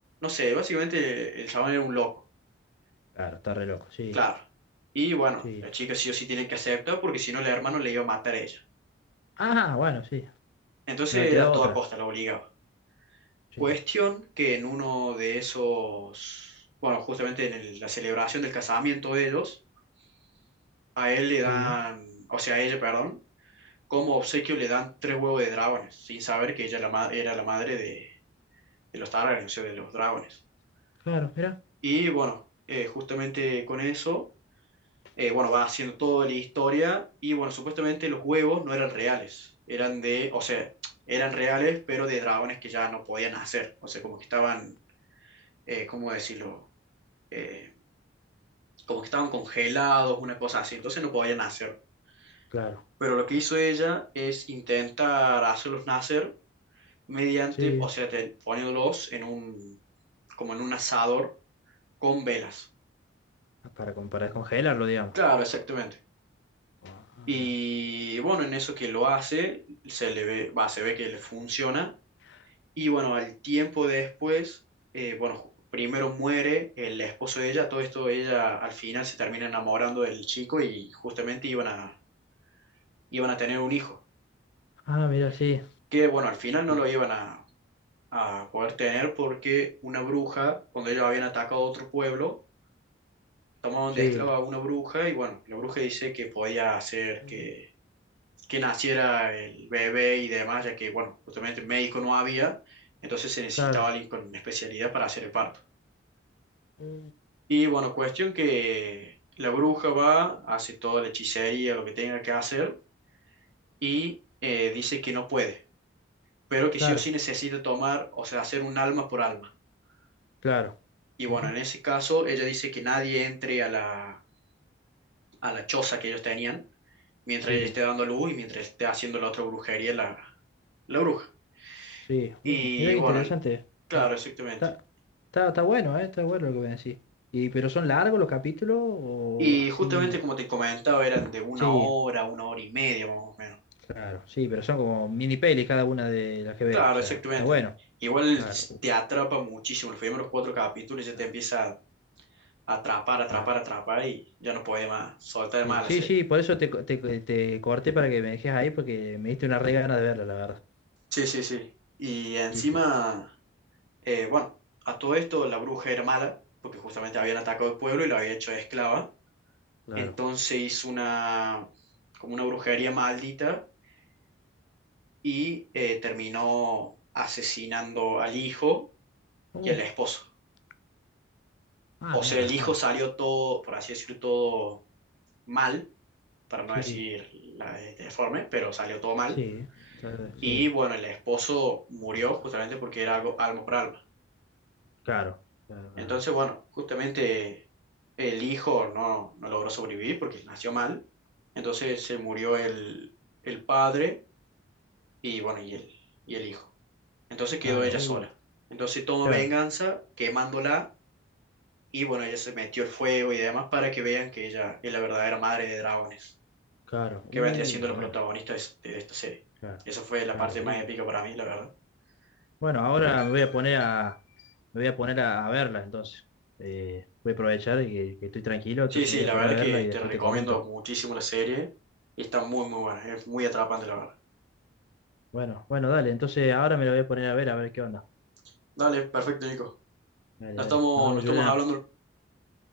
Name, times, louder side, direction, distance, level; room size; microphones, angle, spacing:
voice 1, 0.2-2.1 4.1-4.4 4.9-5.4 5.7-8.6 10.9-12.4 13.6-19.6 21.0-23.2 23.9-28.2 28.9-30.4 31.8-32.4 32.7-34.2 35.2-40.7 41.1-44.7 45.7-46.6 47.3-47.7 48.9-51.7 53.0-56.3 57.1-59.7 60.4-61.3 62.0-62.6 65.1-65.9 67.3-69.6 69.8-71.9 72.8-74.6 74.9-75.5 75.7-81.9 83.1-84.0 85.9-87.4 88.1-92.3 93.6-97.7 98.5-105.5 107.5-112.7 113.8-114.1 114.4-115.6 116.5-119.5 121.2-124.2 125.4-126.6 127.3-130.3 130.9-131.3 131.6-132.1 132.4-133.3 133.9-134.6 139.4-143.5 146.7-147.5 148.0-151.7 152.7-156.0 161.1-161.7 162.0-163.3 164.0-164.5 164.9-166.3 166.7-169.1 170.0-171.7 172.2-173.6 175.2-176.9 177.1-178.9 179.6-180.2 182.1-184.8 185.5-185.8 186.5-189.4 190.4-193.9 196.0-196.6 196.9-197.6 198.2-201.0 201.6-203.1 203.4-204.2 205.2-205.8 206.3-206.7 207.3-208.3 208.7-210.8 211.9-216.3 217.3-219.4 219.9-221.7 228.9-231.7 232.2-234.1 238.8-239.7 240.6-241.8, right 3 dB, 75° right, 1.0 m, -28 dB
voice 2, 3.2-4.2 5.4-5.6 9.4-10.2 11.1-11.8 13.6-13.7 21.5-21.7 31.1-31.6 52.5-52.8 57.6-57.9 63.8-65.1 66.8-67.5 84.9-85.7 86.7-86.8 94.0-94.3 97.2-97.4 103.6-103.8 106.8-107.1 116.8-117.0 120.4-120.7 121.3-121.5 127.5-127.7 132.1-133.6 133.9-134.1 134.6-134.8 135.3-136.9 137.3-140.1 141.6-141.9 144.0-147.7 148.4-148.5 151.2-151.3 153.3-153.5 155.6-160.6 162.5-162.6 169.9-170.1 179.5-179.8 182.0-182.7 186.7-187.0 189.4-189.7 189.9-190.6 195.1-195.4 195.7-196.1 207.7-208.2 209.2-209.5 216.9-218.1 219.6-219.8 220.3-220.8 222.6-224.2 224.7-226.2 226.6-230.6 235.3-238.0 240.4-241.5, left 5 dB, 70° left, 0.4 m, -27 dB
5.2 x 2.8 x 2.4 m
head